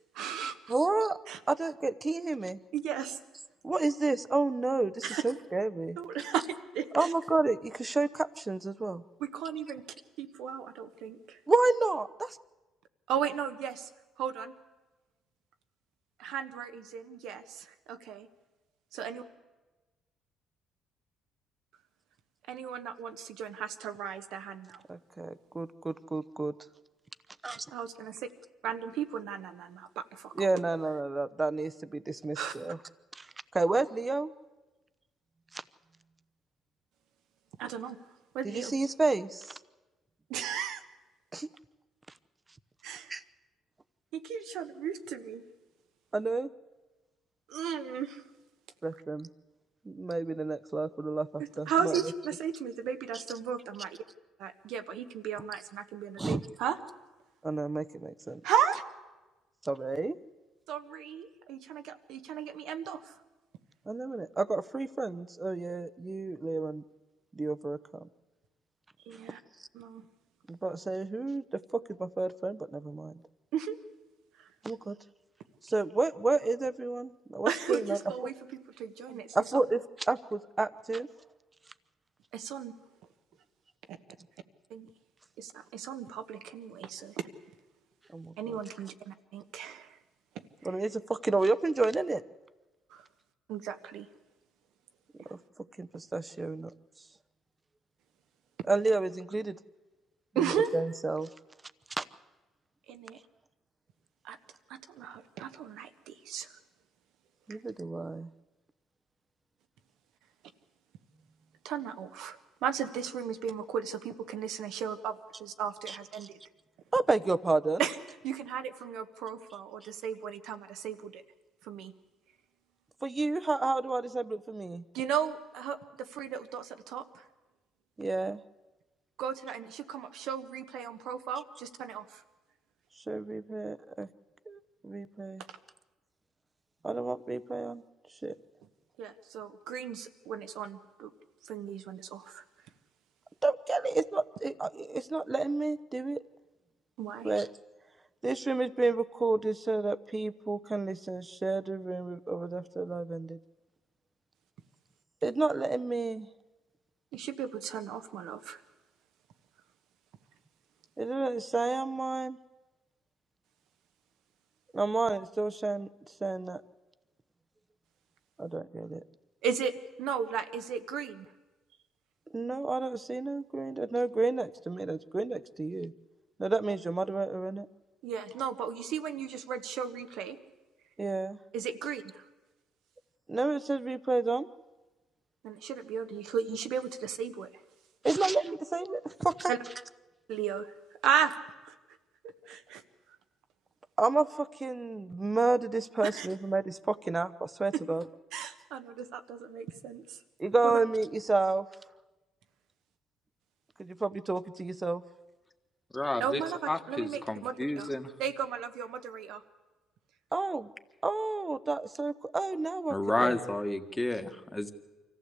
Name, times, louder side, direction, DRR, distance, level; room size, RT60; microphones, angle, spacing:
voice 1, 0.1-0.6 1.3-1.4 2.7-3.2 5.0-5.2 6.0-6.4 6.7-7.1 9.2-9.8 10.2-11.4 13.1-13.9 14.2-14.5 16.2-18.3 18.9-19.2 22.5-24.8 27.7-28.3 28.6-30.5 32.3-32.5 37.6-38.0 38.3-38.7 40.3-40.8 42.8-43.1 44.1-45.4 47.5-48.2 51.7-54.0 54.4-56.8 58.4-58.8 60.7-63.0 69.1-69.4 69.7-70.0 73.5-73.8 77.5-79.3 82.3-82.7 83.9-84.0 84.7-84.9 85.4-87.3 88.4-89.9 92.9-93.0 93.5-94.1 100.3-100.7 102.9-103.2 104.2-104.4 104.9-106.5 111.6-116.3 117.8-117.9 118.2-121.2 121.6-121.9 124.9-127.0 129.2-132.0 139.0-141.1 141.5-142.4 147.0-147.3 157.1-158.6 169.4-169.7 170.0-171.2 178.0-180.4 181.5-182.2 185.4-187.5 189.5-189.6 190.3-190.7 191.0-191.3 191.7-191.8 192.5-192.8 196.1-196.3 198.3-200.2 206.2-207.9 208.2-209.4, right 8 dB, 80° right, 9 dB, 1.2 m, -35 dB
voice 2, 0.7-1.2 1.5-2.6 3.6-6.0 6.9-9.0 11.5-12.4 24.9-26.5 27.4-27.7 30.4-32.8 33.2-33.3 33.5-34.3 35.5-35.6 38.4-39.6 41.3-41.5 43.1-43.2 46.1-46.5 48.8-49.3 49.8-52.0 53.1-53.2 56.2-56.4 57.4-58.4 59.6-60.2 63.9-66.8 67.3-68.1 70.5-73.2 74.6-75.0 75.6-78.0 79.1-81.1 88.1-88.6 90.6-92.2 95.3-95.4 95.8-96.7 98.7-99.6 100.4-101.3 102.0-102.1 107.5-108.3 115.9-116.3 116.9-117.8 123.0-124.8 128.0-128.4 133.1-134.1 134.5-135.4 136.8-137.8 138.2-138.3 143.4-146.2 147.2-147.5 148.2-153.4 155.2-156.3 161.0-162.4 164.7-165.9 166.2-166.6 168.4-169.0 172.3-175.9 176.4-177.7 181.0-181.4 183.3-184.5 188.0-189.5 194.0-198.0 200.4-201.7 203.8-205.0 210.3-210.7 211.0-213.4, right 3 dB, 25° right, 14 dB, 0.9 m, -31 dB
voice 3, 205.9-208.1 212.9-214.7, left 1 dB, 15° left, 7 dB, 1.7 m, -31 dB
24.0 x 15.0 x 8.2 m, 1.2 s
supercardioid pair, 70°, 0 cm